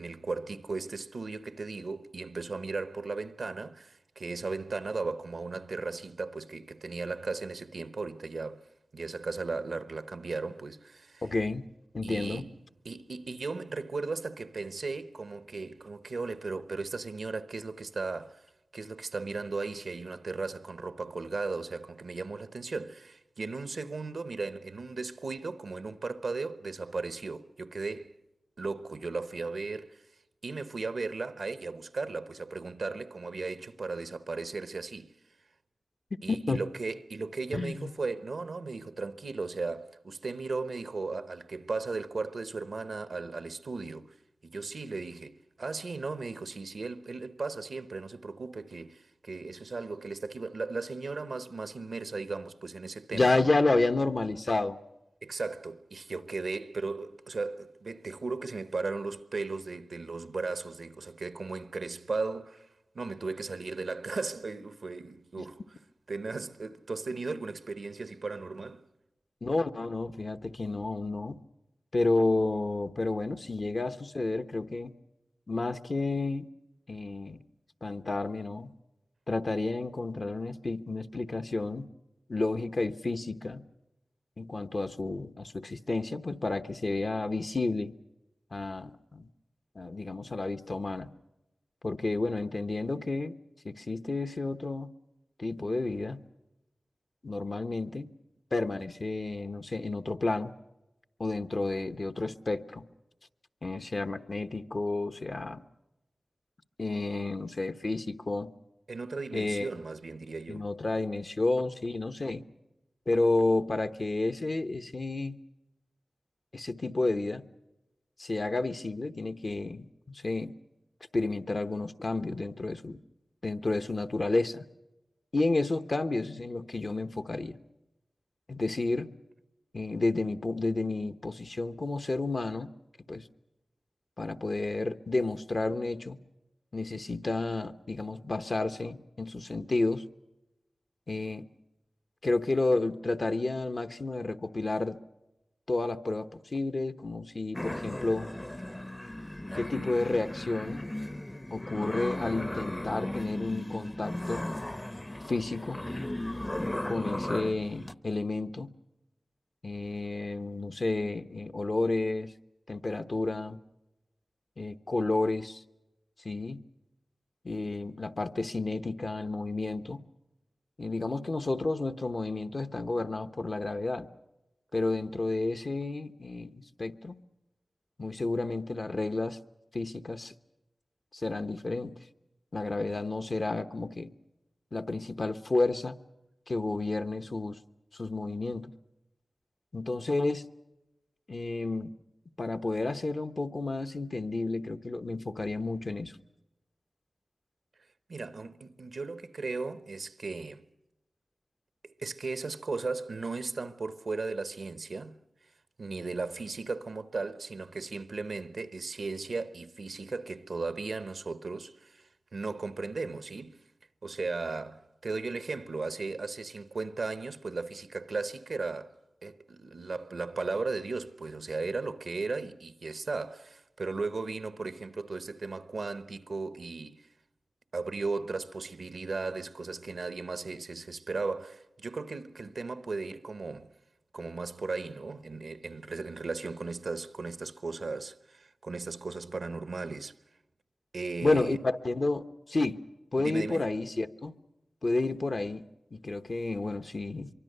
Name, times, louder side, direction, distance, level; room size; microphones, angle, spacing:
voice 1, 0.0-8.6 8.9-11.2 12.0-12.6 12.8-18.4 18.7-28.1 28.6-30.1 30.4-35.1 36.2-44.1 44.4-53.5 55.2-62.7 62.9-65.6 66.1-68.8 108.9-110.7 198.1-200.6 202.0-205.2 205.8-213.6 214.0-218.9 219.2-227.1 227.7-233.7 234.1-240.1 240.9-241.6 243.2-243.7, right 3 dB, 80° right, 0.9 m, -36 dB
voice 2, 11.2-11.6 11.9-12.4 36.3-36.6 37.5-37.9 53.1-54.8 65.4-65.5 69.4-71.4 71.9-74.9 75.5-76.5 76.9-77.4 77.8-78.7 79.3-81.9 82.3-83.6 84.4-88.0 88.5-89.3 89.7-91.1 91.8-93.3 93.6-94.9 95.4-96.2 97.2-98.1 98.5-100.5 101.2-102.8 103.6-105.6 106.8-108.5 109.3-109.7 110.5-112.4 113.1-115.4 116.5-117.4 118.2-120.5 121.1-123.0 123.4-124.6 125.3-127.6 128.5-129.1 129.7-132.7 133.1-133.3 134.2-136.2 136.7-140.0 141.1-141.5 142.2-145.0 145.7-148.3 149.5-150.8 151.5-154.5 155.3-155.8 156.8-158.7 159.6-162.3 162.7-163.6 164.6-165.6 166.2-166.6 167.4-170.0 170.8-174.1 174.7-177.2 178.0-179.4 179.7-180.3 181.1-181.9 182.5-184.1 184.7-186.0 186.5-187.6 187.9-188.7 189.7-190.5 191.3-191.9 192.4-196.1 241.2-242.8 243.1-244.3 244.8-245.6 245.9-247.3, left 2 dB, 55° left, 1.0 m, -31 dB
sound 1, 147.5-157.9, left 1 dB, 20° left, 0.7 m, -36 dB
24.0 x 24.0 x 6.7 m
cardioid pair, 45°, 0 cm